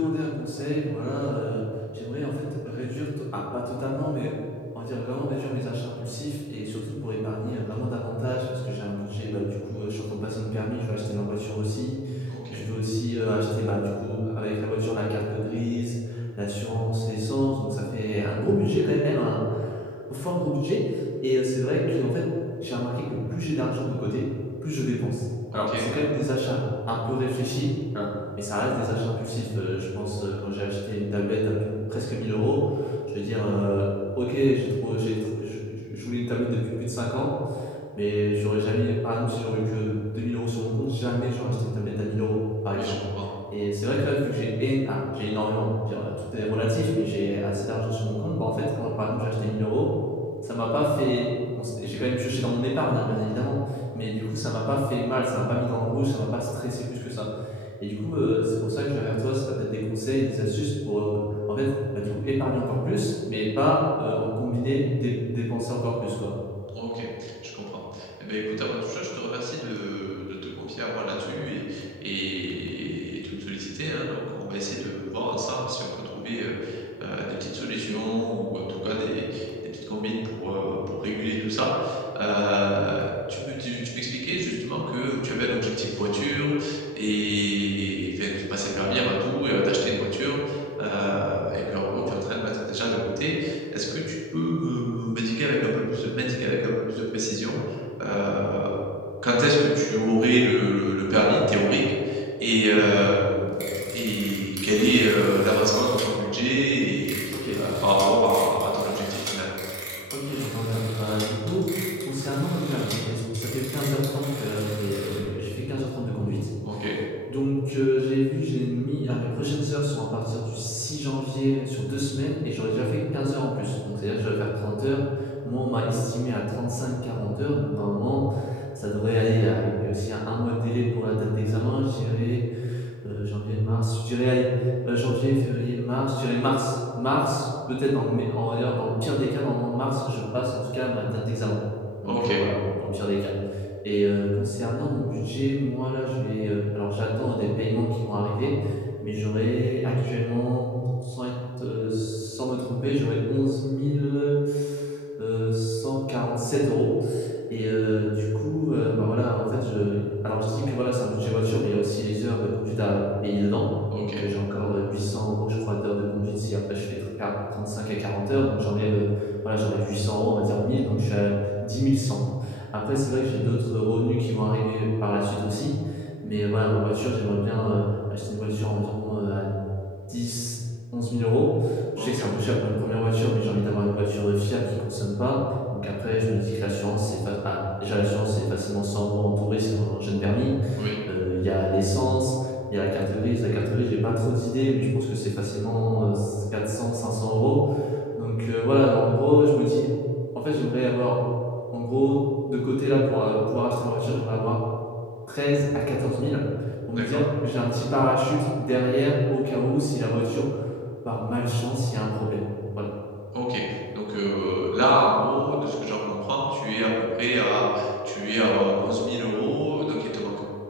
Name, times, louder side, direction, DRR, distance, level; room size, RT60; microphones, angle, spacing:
voice 1, 0.0-1.6 1.9-4.3 4.7-22.3 22.6-24.3 24.6-25.3 25.5-28.1 28.4-33.9 34.2-43.0 43.5-49.9 50.5-51.3 51.6-61.2 61.5-66.3 107.3-107.6 110.1-116.9 117.3-141.6 142.0-163.7 164.0-171.3 171.6-179.5 180.1-180.6 180.9-185.4 185.7-199.9 200.3-201.2 201.7-202.2 202.5-204.6 205.3-206.4 206.9-210.8 211.0-212.5 212.8-212.9, equal, 10° left, -5 dB, 1.4 m, -26 dB
voice 2, 12.3-12.6 25.5-25.8 42.7-43.3 66.7-79.5 79.9-98.7 99.2-109.5 116.6-116.9 142.0-142.4 163.9-164.2 182.0-182.3 190.8-191.0 207.0-207.1 213.3-216.9 217.2-220.4, equal, 70° right, -3 dB, 1.7 m, -26 dB
sound 1, 103.5-106.0 106.8-115.2, right 2 dB, 15° right, 1.6 m, -37 dB
11.0 x 4.5 x 4.1 m, 2.6 s
head